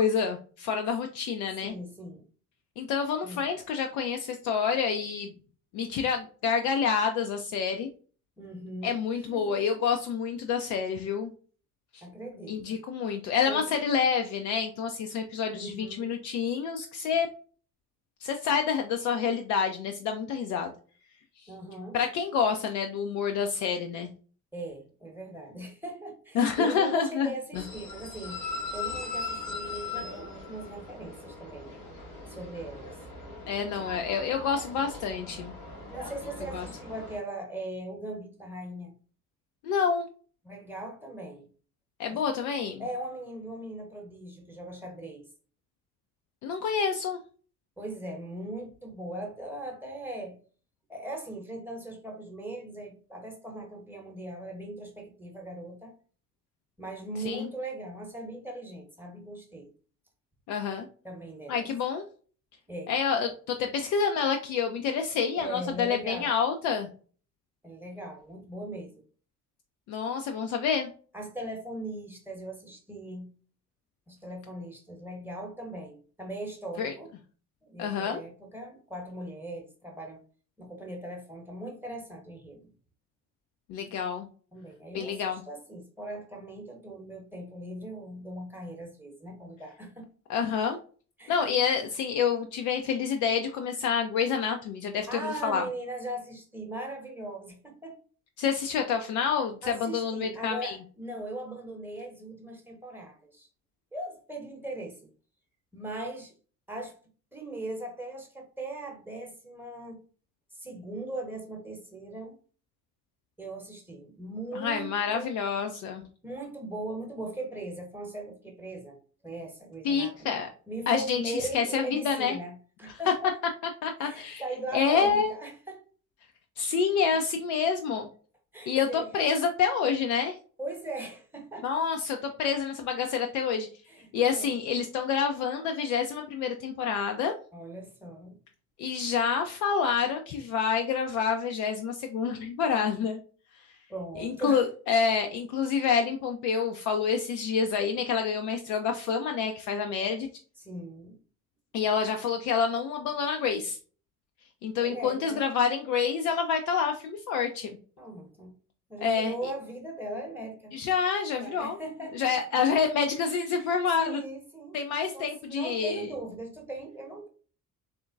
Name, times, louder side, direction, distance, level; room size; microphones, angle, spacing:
voice 1, 0.0-1.7 2.8-5.3 5.7-7.9 8.8-11.3 11.9-12.0 12.5-17.3 18.2-20.7 21.4-21.5 21.9-24.1 26.4-27.6 33.5-35.5 36.5-36.7 39.6-40.1 42.0-42.8 46.4-47.2 57.3-57.5 60.5-60.9 61.5-62.0 62.9-66.9 69.9-70.9 76.8-76.9 77.8-78.2 83.7-84.3 84.9-85.4 90.3-90.8 91.3-95.6 98.4-100.8 114.5-116.0 119.8-120.5 120.9-122.4 123.8-124.4 124.7-125.3 126.6-128.1 128.7-130.4 131.6-133.7 134.1-137.4 138.8-143.2 144.2-150.3 151.7-153.8 154.6-157.8 159.0-159.3 160.7-161.8 162.1-164.2 164.7-166.1, left 6 dB, 45° left, 0.4 m, -28 dB
voice 2, 1.6-2.2 3.2-3.5 8.4-9.0 9.3-9.6 12.0-12.8 13.5-13.8 15.5-16.1 21.5-22.0 24.5-28.4 28.7-31.7 32.3-33.0 35.9-38.9 40.4-41.5 42.1-42.2 42.8-45.3 47.8-50.3 50.9-55.9 56.8-59.7 61.0-61.7 62.7-63.0 65.4-66.4 67.6-69.0 71.1-73.3 74.1-77.1 77.6-80.2 80.6-82.7 84.5-90.1 91.2-91.4 95.1-98.0 99.6-103.5 103.9-105.1 105.7-106.3 106.7-107.0 107.3-110.0 110.6-112.3 113.4-115.3 116.2-119.0 119.2-120.4 120.7-123.3 124.0-125.8 126.9-127.0 128.5-129.1 130.6-131.8 133.9-134.6 137.5-138.4 143.9-144.6 150.6-151.2 154.8-155.4 158.0-158.6 158.9-160.8 161.4-162.3 163.6-164.9 165.1-167.3, right 1 dB, 5° right, 1.0 m, -39 dB
nyc esb hotdogstand, 27.5-37.2, left 3 dB, 85° left, 1.0 m, -39 dB
3.5 x 2.4 x 2.5 m
figure-of-eight pair, 50°, 44 cm